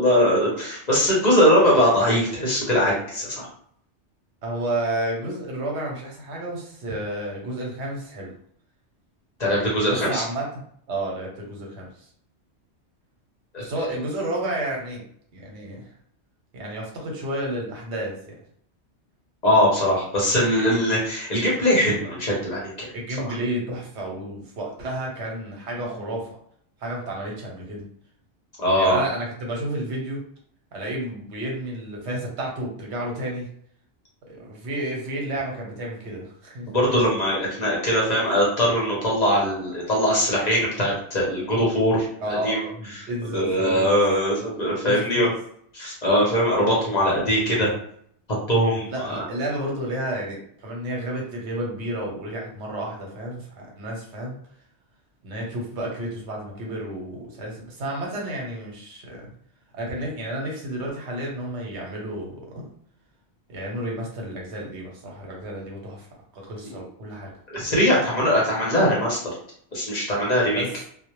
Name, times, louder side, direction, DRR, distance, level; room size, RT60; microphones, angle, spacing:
voice 1, 0.0-3.5 9.4-10.2 13.5-13.6 19.4-22.6 28.6-29.0 36.7-42.6 43.3-45.3 45.8-47.7 48.5-49.2 66.6-66.7 67.5-69.2 69.7-70.6, equal, 45° left, -4 dB, 0.7 m, -21 dB
voice 2, 4.4-8.3 9.8-10.6 10.9-12.1 13.6-15.0 15.3-15.8 16.5-18.4 20.4-20.7 22.9-26.4 26.8-27.9 28.8-30.2 30.7-33.5 34.3-36.7 42.2-43.9 44.8-45.3 48.9-54.4 55.2-59.3 59.7-62.7 63.5-66.1 66.3-67.3 70.5-70.7, right 1 dB, 75° right, -1 dB, 1.0 m, -31 dB
2.1 x 2.1 x 2.9 m, 0.64 s
omnidirectional pair, 1.2 m